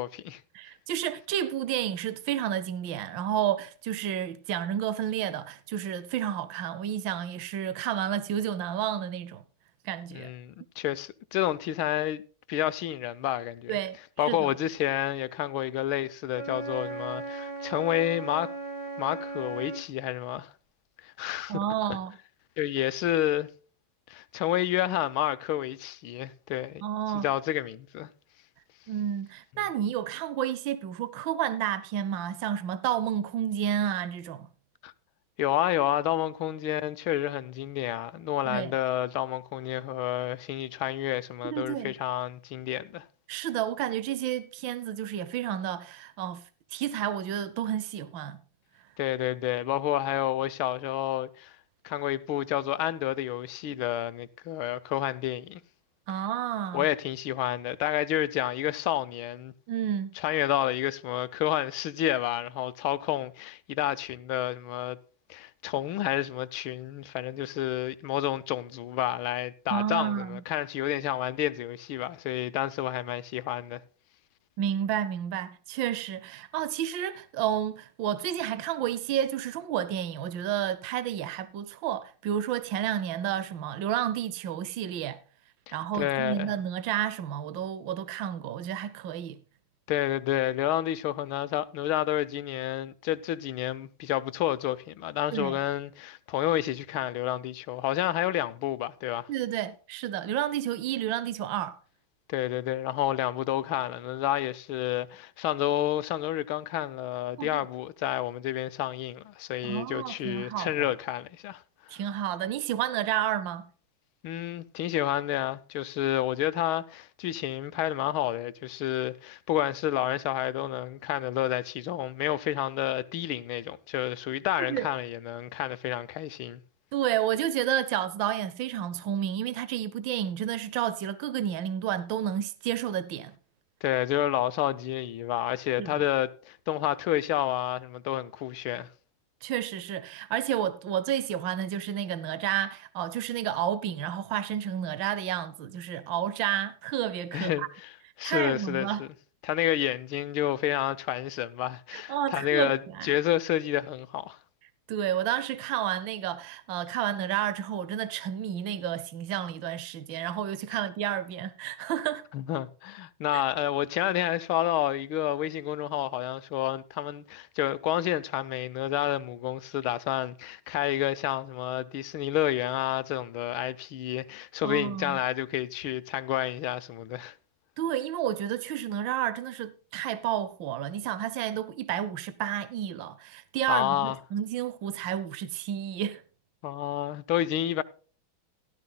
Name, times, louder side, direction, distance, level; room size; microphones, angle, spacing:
voice 1, 0.0-0.4 10.1-12.2 12.5-13.8 14.2-18.5 19.0-20.5 21.0-21.6 22.6-23.5 24.1-26.8 27.1-28.1 34.8-34.9 35.4-43.1 49.0-51.6 51.8-55.6 56.7-59.5 60.2-65.0 65.3-73.8 85.7-86.5 89.9-99.3 102.3-111.6 111.9-112.0 114.2-126.6 133.8-138.9 147.3-147.9 148.2-149.1 149.4-154.4 162.3-177.3 183.7-184.2 186.6-187.8, left 13 dB, 80° left, 1.5 m, -29 dB
voice 2, 0.5-9.4 9.8-10.3 13.7-14.5 21.5-22.2 26.8-27.3 28.9-34.5 38.5-38.7 41.4-41.9 43.3-46.4 46.7-48.4 56.1-56.9 59.7-60.1 69.7-70.4 74.6-85.2 85.7-89.4 95.3-95.6 99.3-101.8 107.4-107.6 109.6-110.9 111.9-113.6 124.7-124.9 126.9-133.3 135.8-136.0 139.4-147.7 148.2-149.0 151.9-153.1 154.9-162.3 163.3-163.4 174.6-175.2 177.8-186.2, right 10 dB, 70° right, 1.3 m, -31 dB
Wind instrument woodwind instrument, 16.3-19.9, right 3 dB, 20° right, 2.5 m, -37 dB
16.5 x 12.5 x 2.2 m
omnidirectional pair, 2.2 m